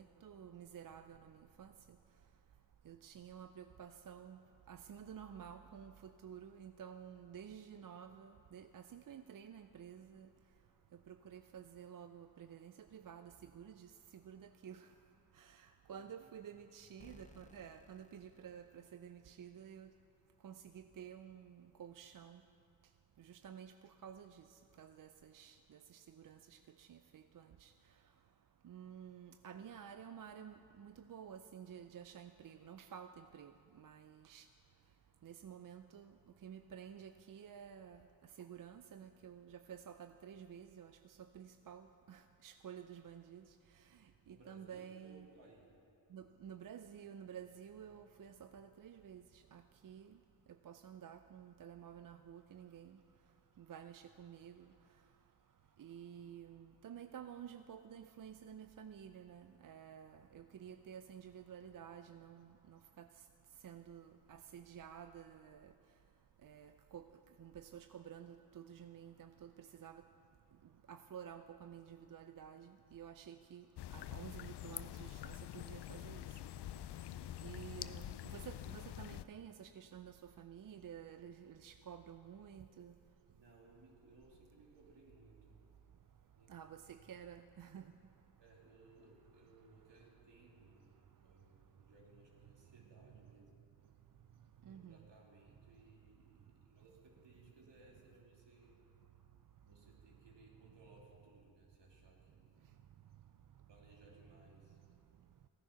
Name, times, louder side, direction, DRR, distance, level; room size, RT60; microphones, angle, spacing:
voice 1, 0.0-1.7 2.8-4.4 4.7-10.3 10.9-14.9 15.3-19.9 20.4-22.4 23.2-27.7 28.6-34.5 35.2-36.2 36.4-38.0 38.4-45.3 46.1-50.2 50.6-53.0 53.6-54.7 55.8-63.1 63.6-65.7 66.4-67.1 67.4-70.0 70.9-76.3 77.4-83.0 86.5-87.9 94.6-95.1, right 8 dB, 50° right, 9 dB, 0.5 m, -52 dB
voice 2, 15.9-16.6 29.5-29.6 43.9-45.7 77.0-77.3 83.3-85.6 86.4-87.1 88.4-90.9 91.2-93.6 94.6-98.8 99.6-102.6 103.7-104.8, right 2 dB, 70° right, -2 dB, 2.7 m, -64 dB
sound 1, 17.0-19.7, left 2 dB, 15° left, 0.6 m, -63 dB
sound 2, 73.8-79.2, left 13 dB, 65° left, 0.5 m, -46 dB
15.5 x 9.8 x 5.7 m, 2.6 s
cardioid pair, 45°, 44 cm